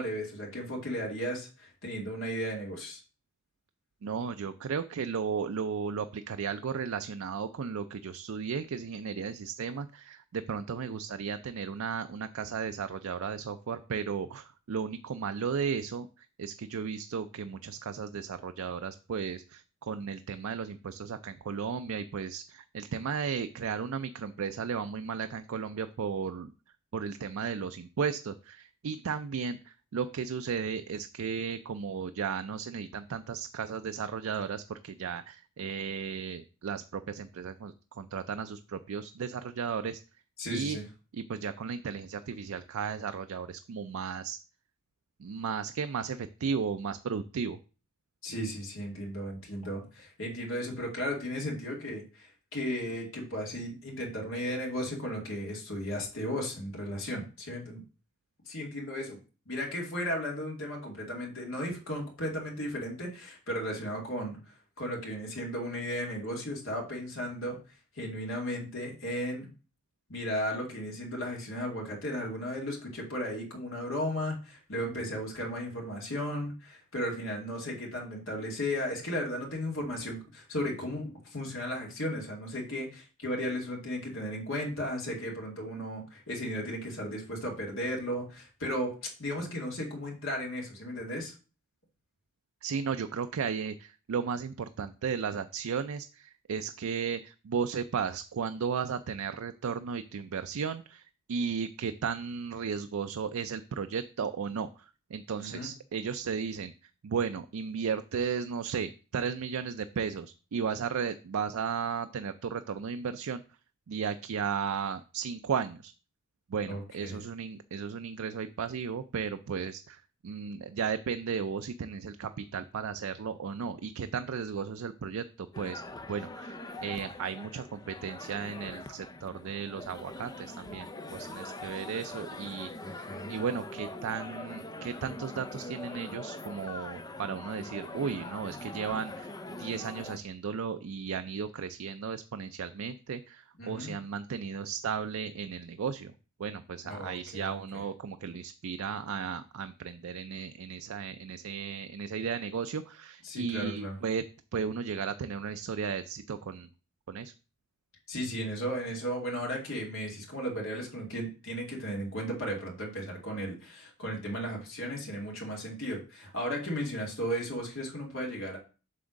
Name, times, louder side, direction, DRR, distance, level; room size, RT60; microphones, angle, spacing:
voice 1, 0.0-3.0 40.4-40.8 48.2-57.8 58.5-59.2 59.5-67.6 68.0-69.5 70.1-88.9 89.2-91.3 105.4-105.7 116.7-117.2 132.8-133.4 143.6-144.0 146.8-147.6 153.2-154.0 158.1-168.6, equal, 65° left, -1 dB, 2.3 m, -35 dB
voice 2, 4.0-16.1 16.4-26.5 26.9-40.0 40.5-40.8 41.1-44.4 45.2-47.6 92.6-101.0 101.3-104.7 105.1-106.7 107.0-113.4 113.9-115.9 116.5-125.8 126.1-146.1 146.4-154.2 154.5-156.7 157.1-157.3, right 6 dB, 80° right, 10 dB, 0.4 m, -35 dB
sound 1, 125.5-140.2, left 2 dB, 15° left, 0.5 m, -43 dB
7.6 x 3.5 x 6.3 m, 0.35 s
head